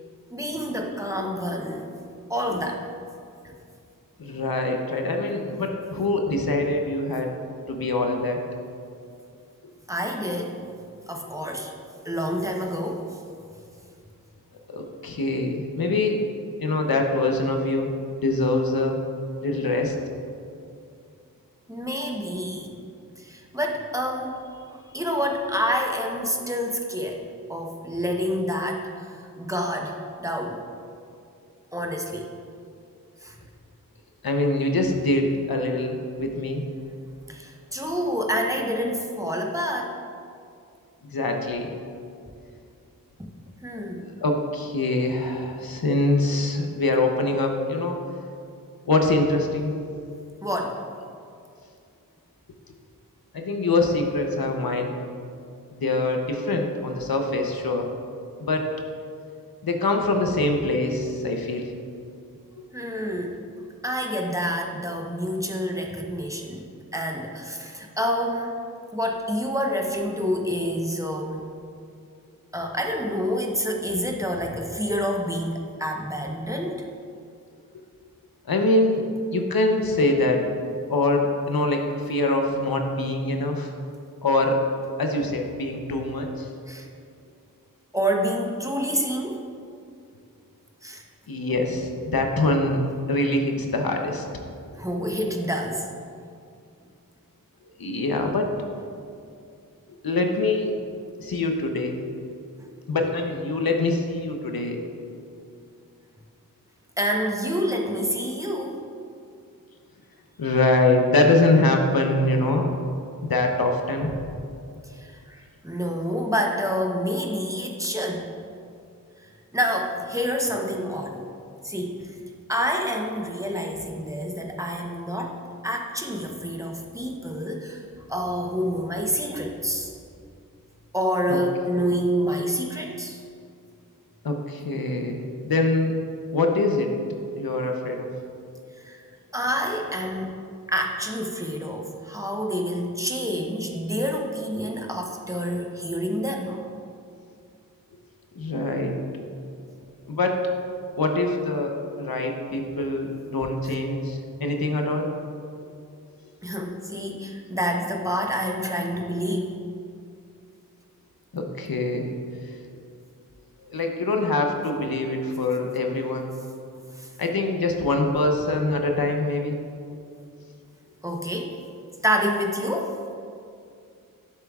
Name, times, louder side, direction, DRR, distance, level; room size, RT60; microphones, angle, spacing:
voice 1, 0.3-1.9 2.3-2.8 3.4-3.5 9.9-10.6 11.1-11.7 12.0-13.2 21.7-22.7 23.2-27.2 27.5-30.6 31.7-32.3 33.2-33.4 37.3-40.0 43.2-43.3 43.6-44.1 50.4-50.9 62.7-63.4 63.8-68.6 68.9-71.5 72.5-76.8 86.7-86.9 87.9-89.5 90.8-91.0 94.7-95.9 102.6-102.7 107.0-108.8 114.8-118.3 119.2-121.2 121.6-122.1 122.5-125.4 125.6-129.9 130.9-133.2 138.8-139.0 139.3-140.3 140.7-146.6 153.6-153.8 156.4-159.6 166.9-167.1 171.0-171.6 172.0-173.0, equal, 10° right, 1 dB, 0.8 m, -28 dB
voice 2, 4.2-7.3 7.7-8.4 14.7-16.2 16.6-17.9 18.2-19.0 19.4-19.9 34.2-36.6 41.1-41.7 44.0-48.0 48.9-49.7 53.3-54.9 55.7-57.9 58.4-58.7 59.6-61.7 78.5-79.0 79.3-80.4 80.9-83.7 84.2-84.6 85.0-86.5 91.3-92.8 93.1-94.3 97.8-98.5 100.0-100.7 101.2-102.0 102.9-104.8 110.4-112.7 113.2-114.1 131.3-131.4 134.2-135.2 135.4-135.9 136.3-136.9 137.4-138.1 148.3-149.2 150.1-150.4 151.0-155.1 161.3-162.1 163.6-166.3 167.2-169.6, left 2 dB, 85° left, 3 dB, 0.8 m, -24 dB
10.5 x 7.3 x 2.4 m, 2.4 s
wide cardioid pair, 60°, 35 cm